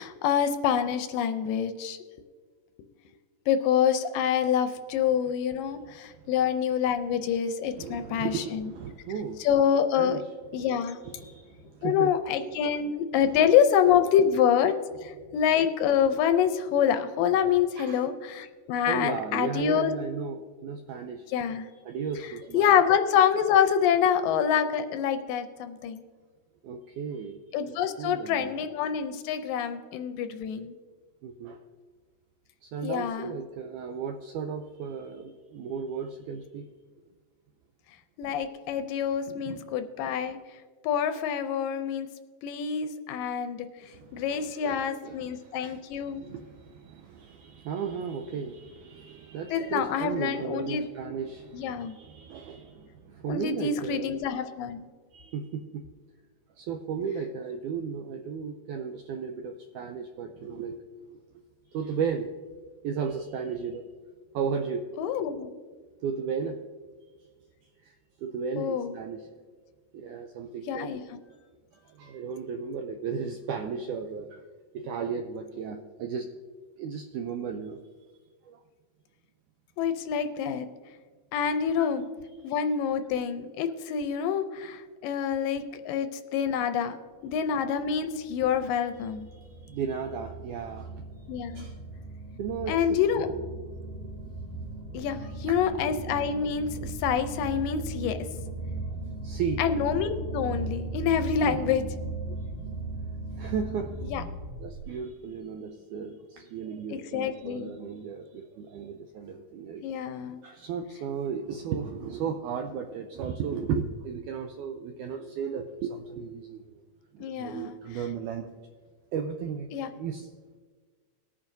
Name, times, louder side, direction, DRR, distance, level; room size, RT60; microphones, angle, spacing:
voice 1, 0.0-2.0 3.5-8.6 9.4-10.2 10.5-11.0 11.8-14.7 15.0-19.9 21.3-21.7 22.5-26.0 27.5-30.7 32.8-33.3 38.2-40.4 40.8-42.1 42.4-43.7 44.1-46.2 49.5-50.9 51.5-51.9 53.3-54.9 65.0-65.5 68.6-68.9 70.7-71.0 79.8-80.7 81.3-82.0 82.4-87.0 87.2-89.3 91.3-91.7 92.7-93.3 94.9-98.2 99.6-101.8 104.1-104.2 106.9-107.7 109.8-110.4 117.2-117.8 119.7-119.9, left 8 dB, 80° left, 8 dB, 2.2 m, -26 dB
voice 2, 7.8-9.5 9.9-10.2 11.0-12.2 17.8-18.0 18.9-21.2 21.8-22.7 26.6-27.4 27.7-28.6 31.2-31.6 32.6-36.7 39.3-39.6 43.8-54.2 55.1-55.8 56.6-60.8 61.1-61.2 61.7-62.3 62.8-63.8 64.3-64.8 66.0-66.6 67.8-69.3 69.9-70.9 71.3-71.4 71.7-74.4 74.7-76.3 76.8-77.8 78.5-78.6 81.8-82.0 85.7-85.8 89.6-91.0 91.6-91.8 92.4-93.2 95.0-95.8 98.9-99.6 101.4-101.6 103.3-104.0 104.6-109.8 110.4-116.7 117.1-118.5 119.1-120.3, right 6 dB, 85° right, 5 dB, 1.8 m, -35 dB
sound 1, 87.4-104.9, right 2 dB, 60° right, 2.7 m, -38 dB
20.0 x 8.9 x 2.7 m, 1.5 s
omnidirectional pair, 4.1 m